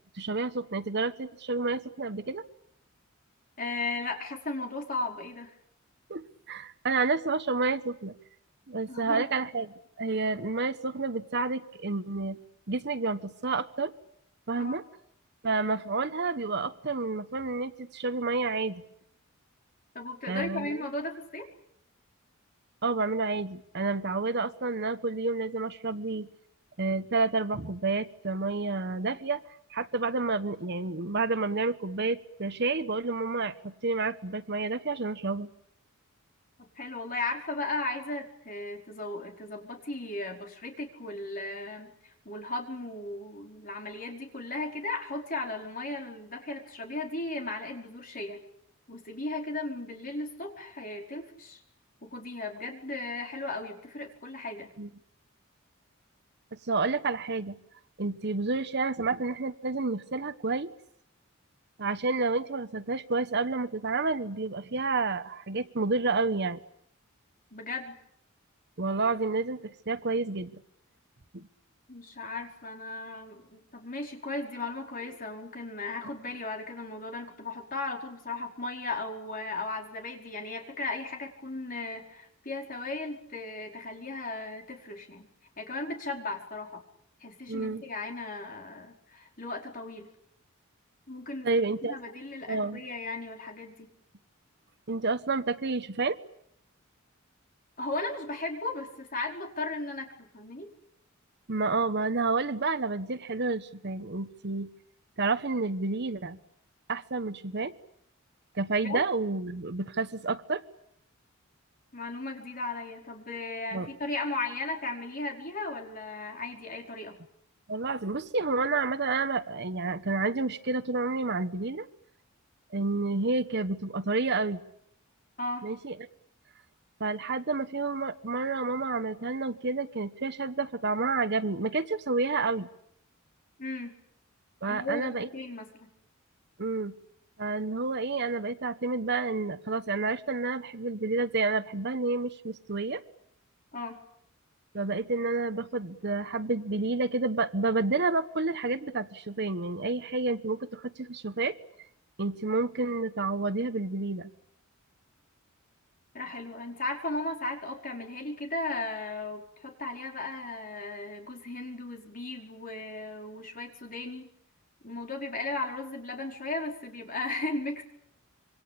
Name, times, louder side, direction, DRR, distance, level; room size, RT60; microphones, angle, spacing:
voice 1, 0.1-2.4 6.1-8.1 8.7-9.7 10.0-12.4 12.7-13.9 14.5-14.8 15.4-18.8 20.3-20.8 22.8-26.3 26.8-29.4 29.7-35.5 54.8-54.9 56.5-57.6 58.0-60.7 61.8-66.6 68.8-70.6 71.3-71.5 87.5-87.8 91.4-92.0 92.5-92.8 94.9-96.2 101.5-104.7 105.2-106.4 106.9-107.7 108.5-110.6 113.7-113.9 117.7-121.9 122.7-124.6 125.6-126.0 127.0-132.7 134.6-135.3 136.6-136.9 137.4-143.0 144.7-151.5 152.2-154.3, right 3 dB, 50° right, 12 dB, 1.1 m, -29 dB
voice 2, 3.6-5.5 8.9-9.3 14.6-14.8 19.9-21.5 36.6-48.4 48.9-51.6 52.0-54.7 67.5-68.0 71.9-85.2 85.6-86.8 87.2-90.1 91.1-91.5 91.8-93.9 97.8-100.7 108.8-109.0 111.9-117.2 125.4-125.7 133.6-134.0 134.7-135.9 143.7-144.0 156.1-164.3 164.8-167.8, left 2 dB, 40° left, 2 dB, 4.8 m, -36 dB
27.0 x 24.5 x 8.5 m, 0.72 s
head